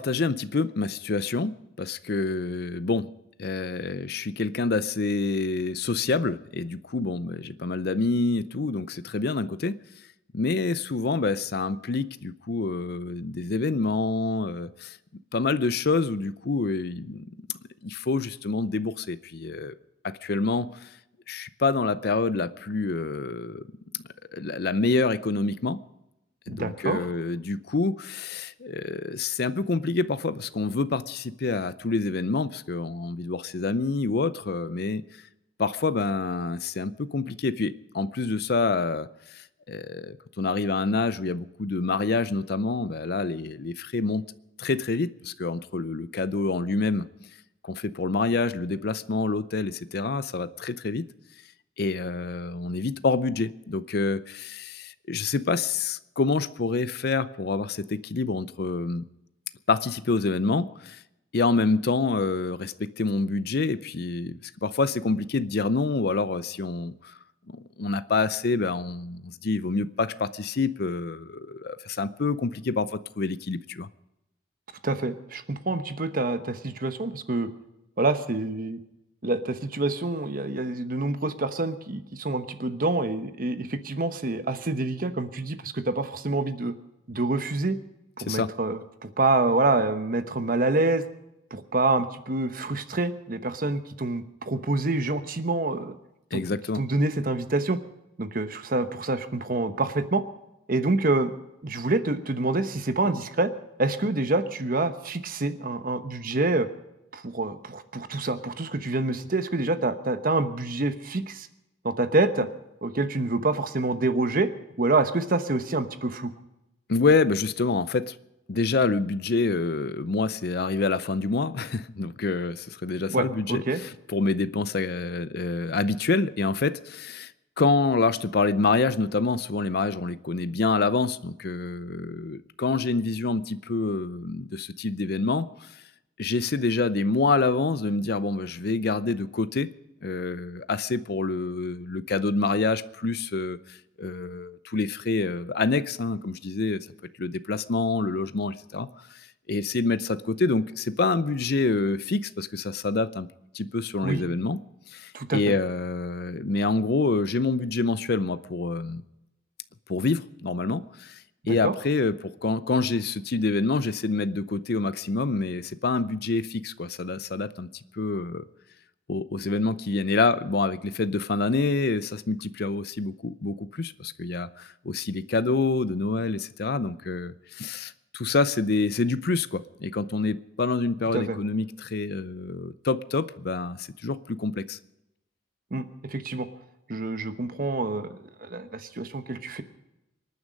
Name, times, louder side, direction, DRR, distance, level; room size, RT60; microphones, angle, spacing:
voice 1, 0.0-3.1 3.4-9.8 10.3-15.0 15.3-19.7 20.0-20.9 21.3-23.6 24.3-25.8 26.5-35.0 35.6-39.1 39.3-44.2 44.6-47.1 47.6-51.0 51.8-59.0 59.7-61.0 61.3-67.1 67.5-73.9 88.3-88.5 96.3-96.8 116.9-118.2 118.5-127.3 127.6-135.7 136.2-139.7 140.0-146.9 147.2-148.9 149.5-153.3 153.5-154.6 154.9-159.0 159.9-161.2 161.5-167.7 167.9-168.4 169.1-184.8, left 3 dB, 55° left, 14 dB, 0.6 m, -27 dB
voice 2, 26.5-27.0 74.8-77.5 78.0-78.8 79.2-86.7 87.1-87.8 88.2-91.0 91.5-95.9 96.3-96.4 96.7-97.8 98.2-100.2 100.7-101.3 101.6-103.5 103.8-106.7 107.1-111.5 111.8-112.5 112.8-114.5 114.8-116.3 123.1-123.8 154.0-154.2 155.1-155.4 161.5-161.7 181.1-181.4 185.7-186.5 186.9-189.6, right 2 dB, 50° right, 10 dB, 1.0 m, -27 dB
25.5 x 9.7 x 5.3 m, 0.89 s
head